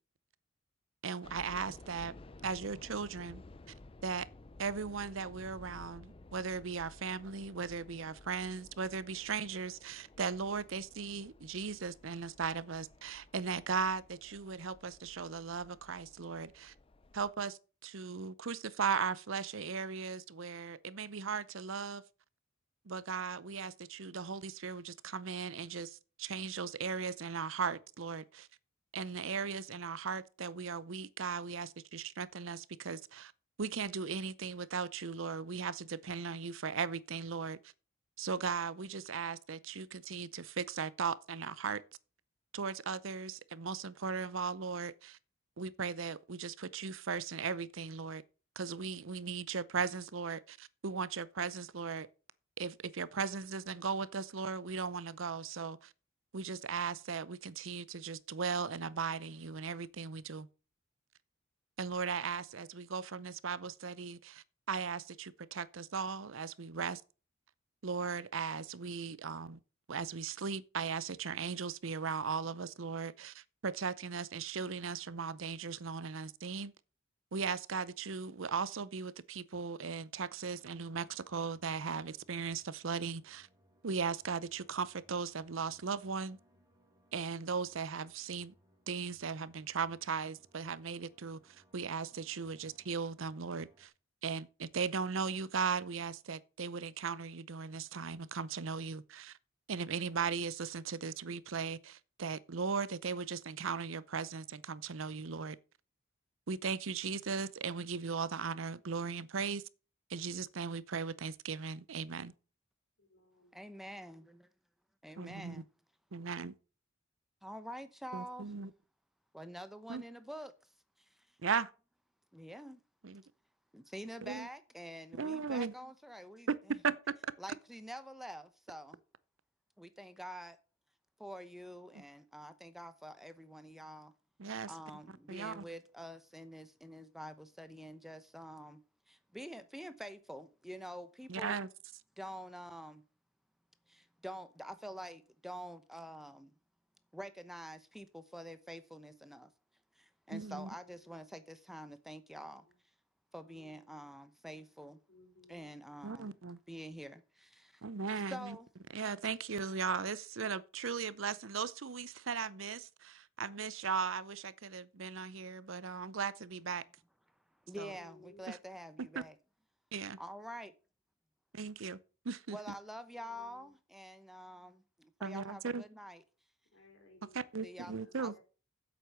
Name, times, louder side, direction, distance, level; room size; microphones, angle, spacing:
voice 1, 1.0-2.1 2.4-3.4 4.0-4.3 4.6-16.7 17.1-22.0 22.8-28.5 28.9-33.3 33.6-37.7 38.2-41.8 42.5-45.2 45.6-48.2 48.6-52.1 52.6-55.9 56.3-60.5 61.8-67.0 67.8-69.6 69.9-76.7 77.3-83.5 83.8-86.4 87.1-88.5 88.9-93.9 94.2-99.4 99.7-105.6 106.5-109.6 110.1-112.3 115.2-115.6 116.1-116.6 118.1-118.7 119.9-120.0 121.4-121.7 123.0-123.2 124.2-124.5 125.2-125.7 126.5-127.1 134.4-134.7 135.3-135.6 141.3-141.7 150.3-150.7 156.0-156.6 157.8-158.6 158.9-166.8 167.8-167.9 168.5-168.6 169.0-169.2 169.9-170.2 171.5-172.0 172.2-172.7 175.2-175.8 177.3-178.3, right 5 dB, 75° right, 0.7 m, -37 dB
sound 1, 1.2-17.3, left 2 dB, 25° left, 0.5 m, -56 dB
sound 2, 80.5-93.9, equal, 20° right, 3.2 m, -69 dB
voice 2, 113.0-113.6 150.7-151.2 152.4-152.8 153.4-154.1 155.1-155.7 167.7-168.5 173.1-173.7 176.7-177.4 178.0-178.4, left 2 dB, 85° left, 4.5 m, -61 dB
voice 3, 113.5-114.5 115.0-115.7 117.4-118.5 119.3-120.7 121.0-121.4 122.3-122.8 123.7-126.5 127.4-128.9 129.8-130.6 131.2-134.1 134.7-138.8 139.1-141.6 142.2-143.0 143.9-146.5 147.1-149.5 150.0-152.6 153.3-155.0 155.5-156.3 156.7-157.8 158.3-158.7 167.7-169.3 170.2-170.7 172.5-176.2 177.6-178.4, equal, ahead, 0.8 m, -47 dB
8.1 x 7.8 x 6.8 m
head